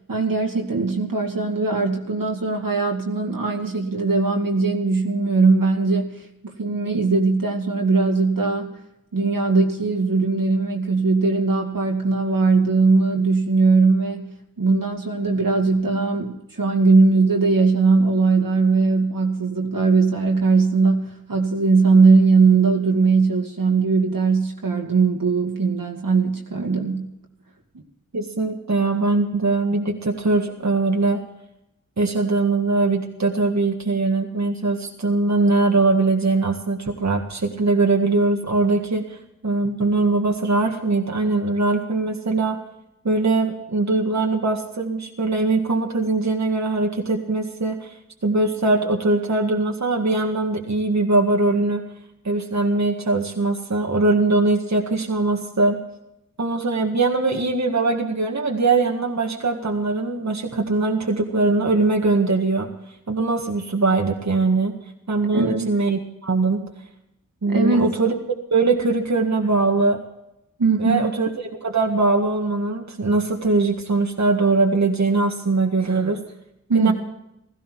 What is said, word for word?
Ben gerçekten içim parçalandı ve artık bundan sonra hayatımın aynı şekilde devam edeceğini düşünmüyorum. Bence bu filmi izledikten sonra birazcık daha dünyadaki zulümlerin ve kötülüklerin daha farkına vardığımı düşünüyorum ve bundan sonra da birazcık daha şu an günümüzde de yaşanan olaylar ve haksızlıklar vesaire karşısında haksız insanların yanında durmaya çalışacağım gibi bir ders çıkardım bu filmden. Sen ne çıkardın? Kesinlikle ya ben de bir diktatörle yaşadığımızda ve bir diktatör bir ülkeyi yönetmeye çalıştığında neler olabileceğini aslında çok rahat bir şekilde görebiliyoruz. Oradaki e, bunların babası Ralph mıydı? Aynen Ralph'in mesela böyle duygularını bastırmış, böyle emir komuta zincirine göre hareket etmesi, işte böyle sert otoriter durması ama bir yandan da iyi bir baba rolünü üstlenmeye çalışması, o rolünde ona hiç yakışmaması. Ondan sonra ya bir yana böyle iyi bir baba gibi görünüyor ama diğer yandan başka adamların, başka kadınların çocuklarını ölüme gönderiyor. Ya bu nasıl bir subaylık yani? Sen bunun için mi Evet. eğitim aldın? Hmm, Evet. Otorite böyle körü körüne bağlı Hı ve hı. otoriteye bu kadar bağlı olmanın t- nasıl trajik sonuçlar doğurabileceğini aslında görüyoruz. Hı.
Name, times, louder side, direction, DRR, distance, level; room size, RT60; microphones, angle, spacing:
voice 1, 0.1-8.7 9.1-14.3 14.6-21.0 21.3-27.1 65.3-65.7 67.5-67.9 70.6-71.0 76.7-76.9, right 4 dB, 85° right, 1 dB, 2.4 m, -19 dB
voice 2, 28.1-31.2 32.0-39.0 39.4-42.6 43.0-47.9 48.2-51.8 52.2-55.8 56.4-62.7 63.1-64.7 65.1-66.6 67.4-68.1 68.5-70.0 70.8-76.2 76.7-76.9, right 3 dB, 55° right, 2 dB, 1.8 m, -21 dB
16.5 x 16.0 x 4.6 m, 0.86 s
wide cardioid pair, 65°, 33 cm